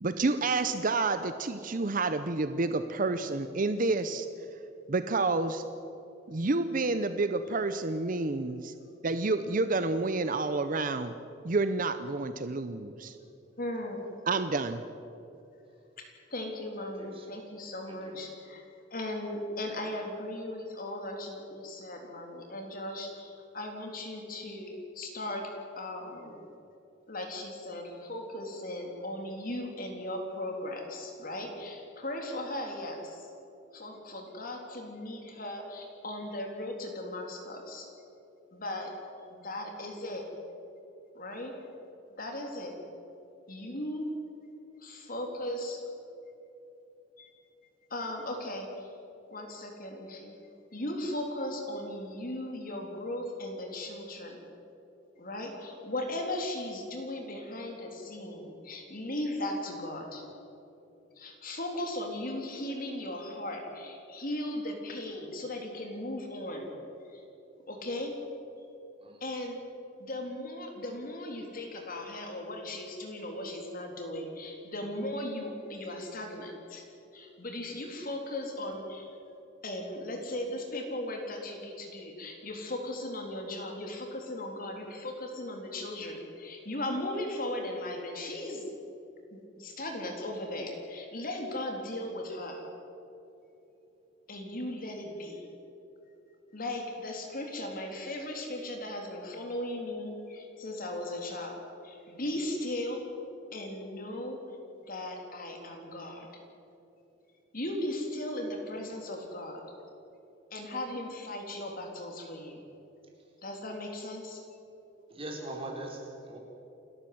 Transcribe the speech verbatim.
But you ask God to teach you how to be the bigger person in this, because you being the bigger person means that you, you're going to win all around. You're not going to lose. Mm. I'm done. Thank you, Mommy. Thank you so much. And and I agree with all that you, you said, Mommy. And Josh, I want you to start, um, like she said, focusing on you and your progress, right? Pray for her, yes. For, for God to meet her on the road to Damascus. But that is it, right? That is it. You focus. Um, okay, one second. You focus on you, your growth, and the children, right? Whatever she's doing behind the scene, leave that to God. Focus on you healing your heart. Heal the pain so that you can move on. Okay? And the more the more you think about her or what she's doing or what she's not doing, the more you you are stagnant. But if you focus on, um, let's say, this paperwork that you need to do, you're focusing on your job, you're focusing on God, you're focusing on the children, you are moving forward in life, and she's stagnant over there. Let God deal with her, and you let it be. Like the scripture, my favorite scripture that has been following me since I was a child. Be still and know that I am God. You be still in the presence of God and have Him fight your battles for you. Does that make sense? Yes, Mama. That's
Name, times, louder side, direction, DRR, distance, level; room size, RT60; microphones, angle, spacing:
voice 1, 0.0-4.3 4.9-5.6 6.3-8.7 9.0-11.1 11.4-13.2 14.3-14.8, right 3 dB, 45° right, 10 dB, 0.7 m, -29 dB
voice 2, 13.6-14.2 16.0-16.1 16.3-18.7 18.9-25.5 25.8-26.4 27.1-33.3 33.7-37.9 38.5-38.9 39.3-40.2 41.1-41.5 42.2-42.7 43.5-44.1 44.8-45.8 47.2-47.3 47.9-48.9 49.3-50.3 50.7-54.4 55.2-60.2 61.2-66.7 67.1-67.2 67.7-68.1 69.2-69.6 70.0-76.8 77.1-79.1 79.6-88.7 89.3-92.7 94.3-95.4 96.5-101.6 101.8-103.0 103.5-104.4 104.9-106.3 107.5-109.6 110.5-112.6 113.4-114.4, left 1 dB, 50° left, 2 dB, 3.6 m, -37 dB
voice 3, 16.8-17.4 17.9-18.2 69.0-69.2 115.1-116.4, right 1 dB, 30° right, -1 dB, 4.4 m, -42 dB
29.0 x 13.0 x 7.9 m, 2.9 s
head